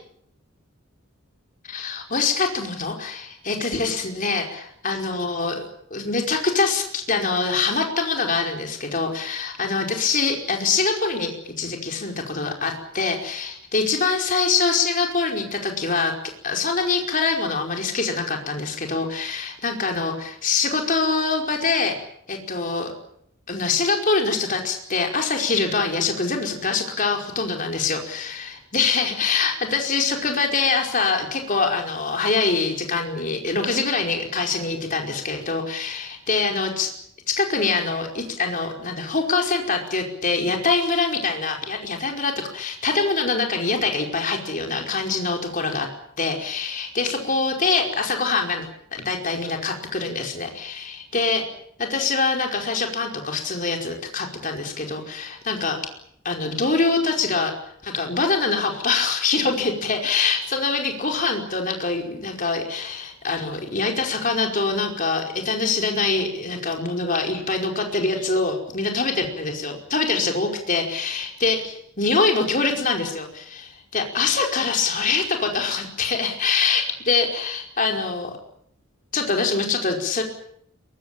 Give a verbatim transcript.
美味しかったものえっとですね、あの、めちゃくちゃ好き、あの、ハマったものがあるんですけど、あの、私、あの、シンガポールに一時期住んだことがあって、で、一番最初シンガポールに行った時は、けそんなに辛いものあまり好きじゃなかったんですけど、なんかあの、仕事場で、えっと、あのシンガポールの人たちって朝昼晩夜食全部外食がほとんどなんですよ。で、私、職場で朝、結構、あの、早い時間に、ろくじぐらいに会社に行ってたんですけれど、で、あの、ち近くに、あの、い、あの、なんだ、ホーカーセンターって言って、屋台村みたいな、や、屋台村とか、建物の中に屋台がいっぱい入ってるような感じのところがあって、で、そこで朝ごはんがだいたいみんな買ってくるんですね。で、私はなんか最初パンとか普通のやつ買ってたんですけど、なんか、あの、同僚たちが、なんかバナナの葉っぱを広げて、その上にご飯となんか、なんか、あの、焼いた魚となんか、得体の知らないなんかものがいっぱい乗っかってるやつをみんな食べてるんですよ。食べてる人が多くて。で、匂いも強烈なんですよ。で、朝からそれとかと思って。で、あの、ちょっと私もちょっと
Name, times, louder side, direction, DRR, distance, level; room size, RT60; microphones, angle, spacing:
voice 1, 1.7-5.6 5.9-16.1 16.4-22.0 22.3-22.9 23.5-37.0 37.3-45.9 46.2-51.4 51.8-55.8 56.2-57.5 57.8-78.4 79.1-80.2, left 4 dB, 40° left, 2 dB, 5.0 m, -24 dB
23.5 x 22.5 x 9.0 m, 0.70 s
head